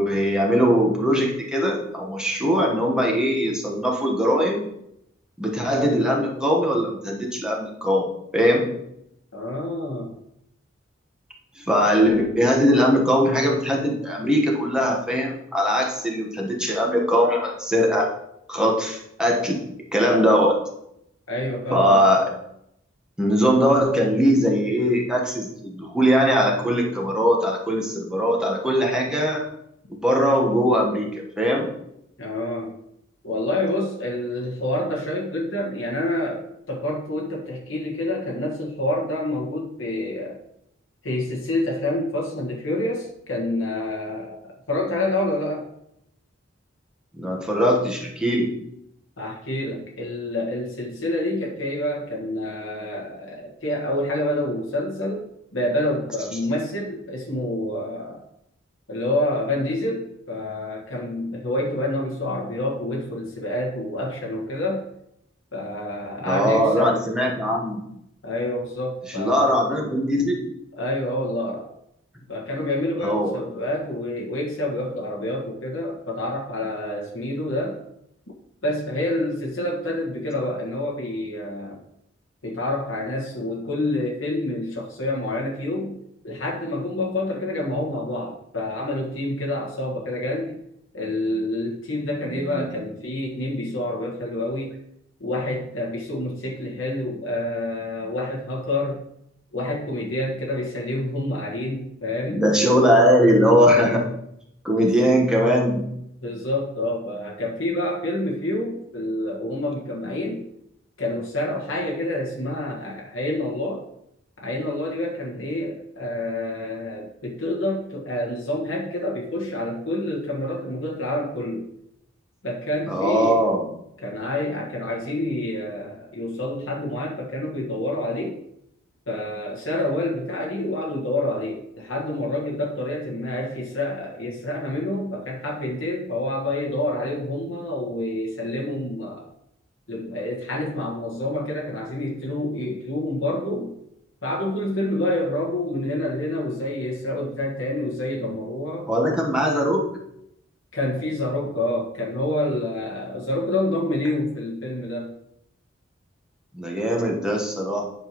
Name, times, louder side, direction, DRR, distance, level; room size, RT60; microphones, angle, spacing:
voice 1, 0.0-4.6 5.4-8.7 11.6-18.2 18.5-19.6 19.9-20.6 21.7-22.3 23.2-29.5 30.0-31.7 47.2-48.6 66.2-67.8 69.1-70.5 73.0-73.4 92.3-92.7 102.3-104.1 104.6-105.9 122.9-123.6 148.9-149.9 156.5-157.8, equal, 5° right, -2 dB, 1.1 m, -21 dB
voice 2, 9.3-10.2 21.3-22.0 32.2-32.7 33.2-40.4 41.0-45.7 49.2-58.2 58.9-64.8 65.5-67.0 68.2-69.6 70.8-71.7 72.3-77.8 78.6-81.8 82.4-86.0 86.2-90.6 90.9-94.8 95.2-99.0 99.5-102.4 104.8-104.9 106.2-110.5 111.0-113.8 114.4-121.7 122.4-123.4 124.0-128.4 129.1-139.3 139.9-143.7 144.2-148.9 150.7-155.1, left 1 dB, 90° left, -3 dB, 1.5 m, -27 dB
9.0 x 5.6 x 3.0 m, 0.77 s
head